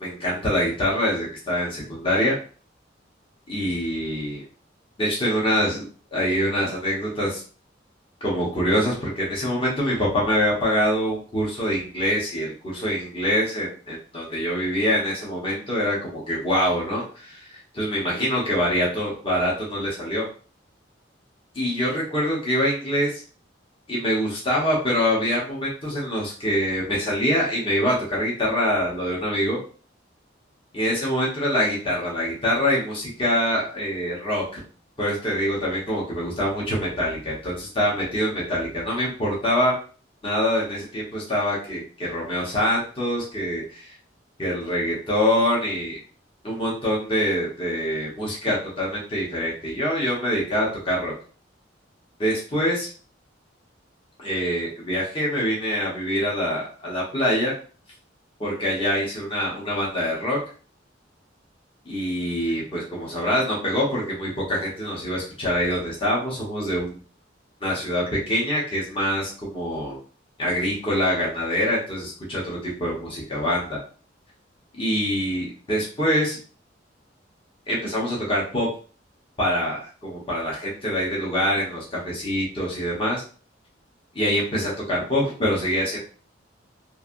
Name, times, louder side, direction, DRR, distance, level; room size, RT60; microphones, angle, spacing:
voice 1, 0.0-2.4 3.5-4.4 5.0-7.4 8.2-17.5 17.7-20.3 21.5-23.2 23.9-29.6 30.7-34.6 35.0-39.8 40.2-43.9 44.4-46.0 46.4-51.1 52.2-52.9 54.2-57.5 58.4-60.4 61.9-67.0 67.6-70.0 70.4-73.8 74.8-76.4 77.7-78.7 79.4-83.2 84.1-86.0, equal, 30° left, -5 dB, 1.0 m, -25 dB
3.2 x 2.5 x 2.5 m, 0.40 s
head